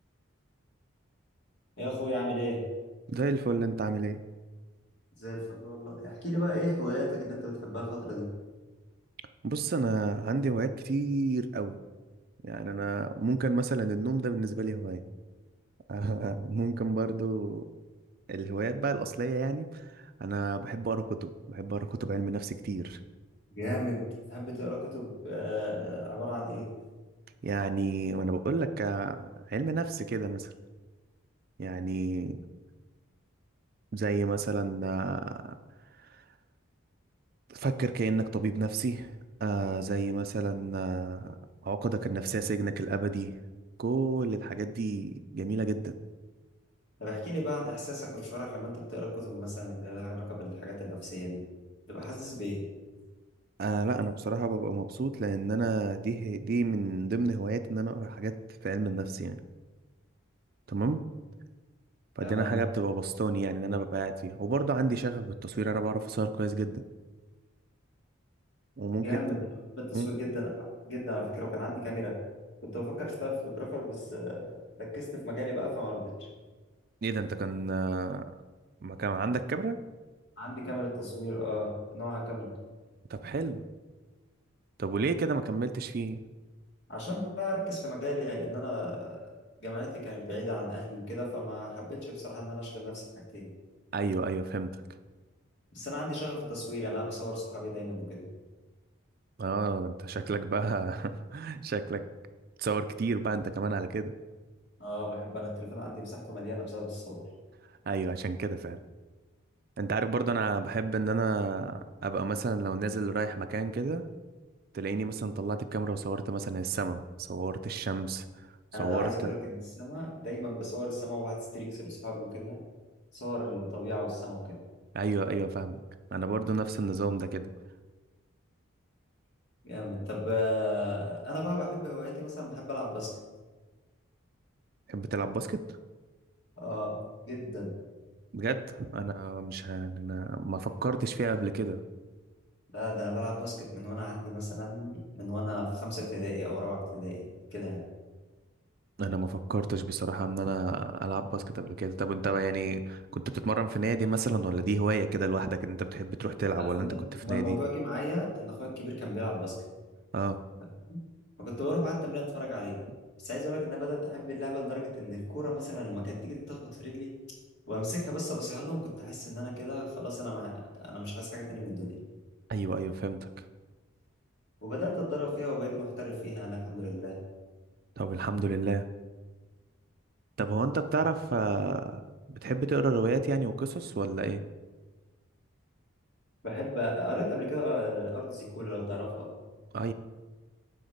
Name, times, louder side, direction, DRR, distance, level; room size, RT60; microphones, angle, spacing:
voice 1, 1.8-2.6 5.2-8.3 23.5-24.0 24.3-26.7 47.0-51.4 51.9-52.6 62.2-62.6 69.0-69.4 69.8-72.1 72.6-76.3 80.4-82.5 86.9-89.2 89.6-93.0 93.3-93.5 95.7-98.2 104.8-107.2 118.7-122.6 123.1-124.6 129.6-133.1 136.6-137.0 137.3-137.7 142.7-147.2 147.5-147.8 156.6-159.5 160.9-161.0 161.4-162.8 163.2-167.1 167.7-172.0 174.6-177.2 186.4-189.3, left 1 dB, 55° left, -3 dB, 2.5 m, -35 dB
voice 2, 3.1-4.2 9.4-11.8 12.4-15.0 15.9-17.7 18.3-23.0 27.4-30.5 31.6-32.4 33.9-35.5 37.5-39.2 39.4-41.4 41.6-43.3 43.8-46.0 53.6-58.3 58.6-59.4 60.7-61.0 62.2-66.8 68.8-69.2 69.9-70.1 77.0-78.2 78.8-79.8 83.1-83.6 84.8-86.2 93.9-94.7 99.4-102.0 102.6-104.1 107.9-108.8 109.8-114.1 114.7-118.3 118.8-119.3 124.9-125.8 126.1-127.5 134.9-135.6 138.3-141.8 149.0-156.9 157.3-157.6 160.1-160.4 172.5-173.3 178.0-178.8 180.4-182.0 182.3-184.4 189.7-189.9, right 4 dB, 45° right, 9 dB, 0.4 m, -31 dB
9.2 x 3.9 x 6.6 m, 1.3 s
head